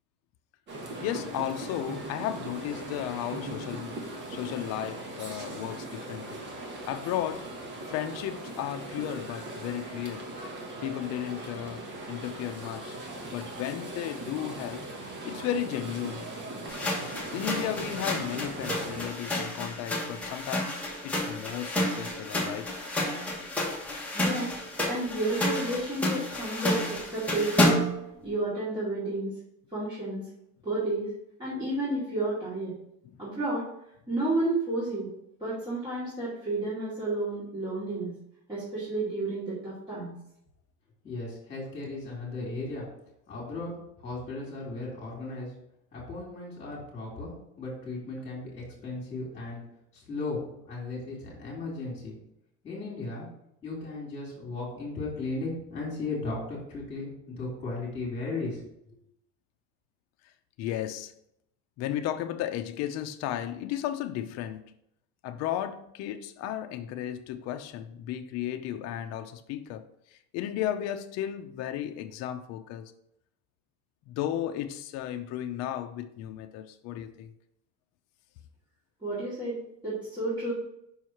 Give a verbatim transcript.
Yes, also I have noticed the how social social life uh, works differently. Abroad, friendships are pure but very clear. People didn't uh, interfere much, but when they do help, it's very genuine. In India, we have many friends, relatives, and contacts, but sometimes it's more superficial, right? Yes, and real relationships come with expectations. You attend the weddings, functions, birthdays, and even if you're tired. Abroad, no one force you, but sometimes that freedom is alone loneliness, especially during the tough times. Yes, healthcare is another area. Abroad, hospitals are well organized, appointments are proper, but treatment can be expensive and slow unless it's an emergency. In India, you can just walk into a clinic and see a doctor quickly, though quality varies. Yes. When we talk about the education style, it is also different. Abroad, kids are encouraged to question, be creative, and also speak up. In India, we are still very exam focused, though it's uh, improving now with new methods. What do you think? What you said, that's so true.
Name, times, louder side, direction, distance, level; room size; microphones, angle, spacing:
sound 1, 0.7-19.1, right 2 dB, 35° right, 1.4 m, -39 dB
voice 1, 1.0-4.0 4.3-6.4 6.8-7.5 7.9-10.3 10.8-13.0 13.3-14.8 15.2-16.3 17.3-20.7 21.0-22.7 60.6-61.1 61.8-64.7 65.2-69.8 70.3-72.9 74.1-77.3, left 11 dB, 55° left, 0.7 m, -34 dB
sound 2, 16.7-28.0, left 1 dB, 5° left, 1.3 m, -30 dB
voice 2, 24.1-24.5 24.9-27.8 28.2-29.3 29.7-30.2 30.6-31.1 31.4-32.7 33.2-33.6 34.1-35.1 35.4-38.1 38.5-40.1 79.0-79.6 79.8-80.5, right 2 dB, 15° right, 2.5 m, -31 dB
voice 3, 41.0-42.9 43.3-43.7 44.0-45.5 45.9-49.6 49.9-50.4 50.7-52.1 52.6-53.3 53.6-58.6, left 3 dB, 20° left, 2.8 m, -36 dB
5.6 x 4.7 x 5.7 m
cardioid pair, 165°, 31 cm